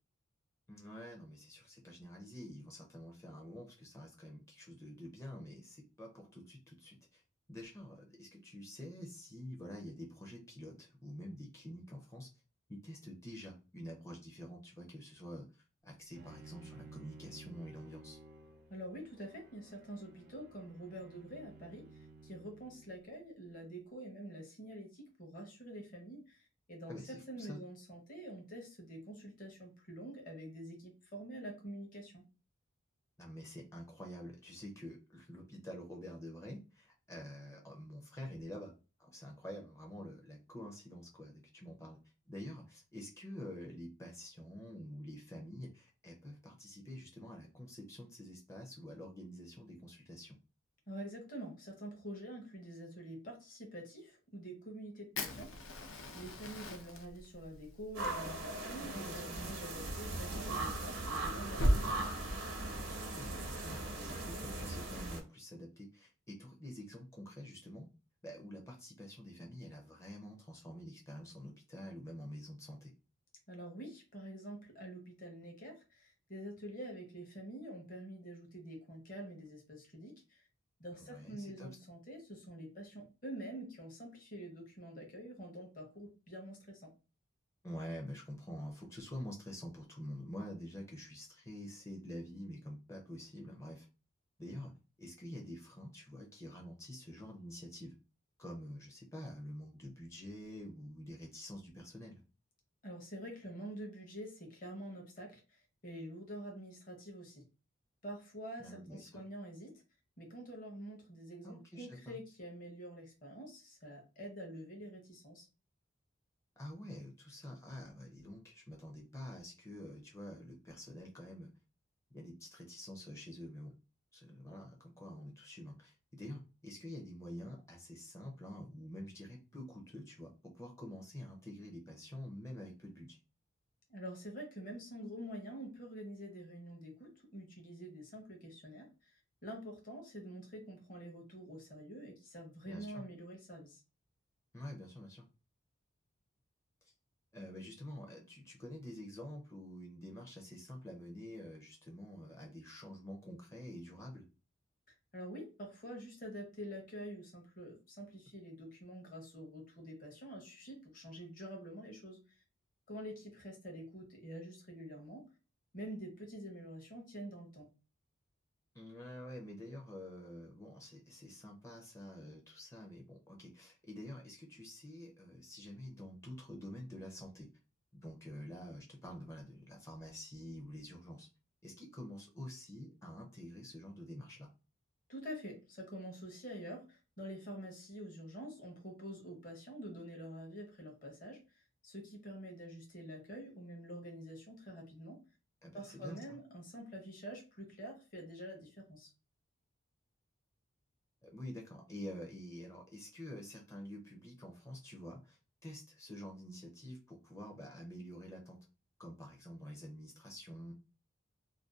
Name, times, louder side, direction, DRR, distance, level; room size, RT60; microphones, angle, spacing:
voice 1, 0.7-7.2 7.5-12.3 12.7-15.5 15.8-18.2 26.9-27.6 33.2-38.7 39.0-42.0 42.3-50.4 58.8-59.6 62.7-67.9 68.2-72.9 80.9-81.7 87.6-93.9 94.4-94.7 95.0-98.0 98.4-102.2 108.6-109.2 111.4-112.2 116.6-121.5 122.1-123.7 124.1-133.2 142.6-143.0 144.5-145.2 146.8-146.9 147.3-154.2 168.7-177.5 178.0-181.3 181.6-184.5 195.6-196.4 201.2-208.6 209.0-210.7, equal, 15° left, 0 dB, 0.5 m, -48 dB
Bowed string instrument, 16.2-23.2, right 3 dB, 50° right, 0.4 m, -56 dB
voice 2, 18.7-32.2 50.9-55.8 56.1-61.8 73.5-80.4 80.8-86.9 102.8-107.4 108.0-109.8 110.2-115.5 133.9-143.8 155.1-162.2 162.9-165.3 165.7-167.7 185.1-191.4 191.8-195.2 195.7-199.1, right 1 dB, 40° left, 1 dB, 0.8 m, -47 dB
Fire, 55.2-61.8, equal, 70° left, 0.5 m, -39 dB
sound 1, 57.9-65.2, right 2 dB, 90° right, 0.8 m, -39 dB
2.5 x 2.2 x 2.3 m, 0.32 s
head